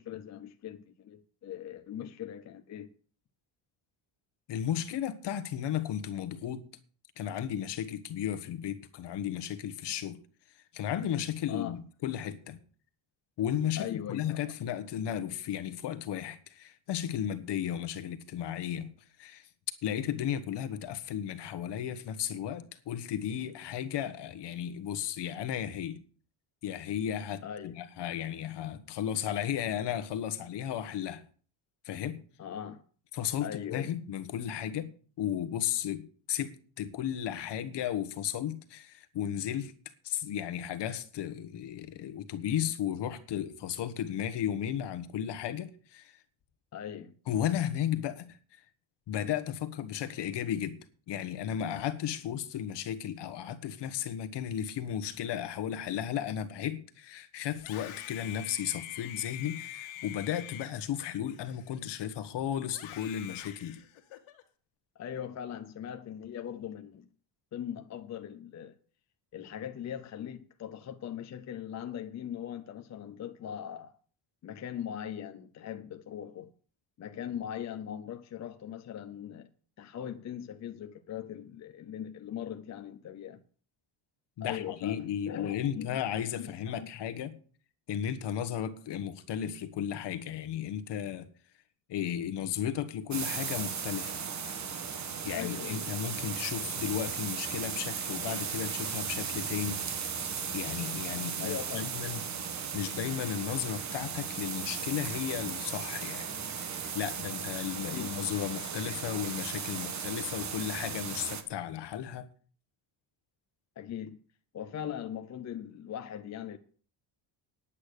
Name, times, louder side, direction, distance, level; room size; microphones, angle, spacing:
voice 1, 0.0-2.9 11.5-11.8 13.8-14.4 27.4-27.8 32.4-32.8 33.4-34.0 46.7-47.1 65.0-67.1 67.5-68.7 69.3-74.0 74.4-76.5 77.0-79.5 79.8-83.4 84.4-86.0 86.4-86.9 95.3-95.9 101.4-101.9 107.9-108.3 113.8-114.2 114.5-116.6, left 9 dB, 35° left, 0.7 m, -40 dB
voice 2, 4.5-6.6 7.2-10.2 10.7-12.6 13.4-18.9 19.2-19.5 19.8-26.0 26.6-31.2 31.8-32.2 33.1-34.9 35.2-39.7 40.0-46.2 47.3-48.4 49.1-50.8 51.1-63.8 84.4-87.3 87.9-91.3 91.9-94.1 95.2-99.9 100.5-102.2 102.7-106.3 106.6-112.3, left 10 dB, 60° left, 1.3 m, -34 dB
Screaming, 57.5-62.1 62.7-64.4, left 13 dB, 80° left, 1.9 m, -45 dB
sound 1, 93.1-111.4, right 7 dB, 35° right, 1.3 m, -36 dB
10.0 x 8.6 x 6.6 m
cardioid pair, 175°, 48 cm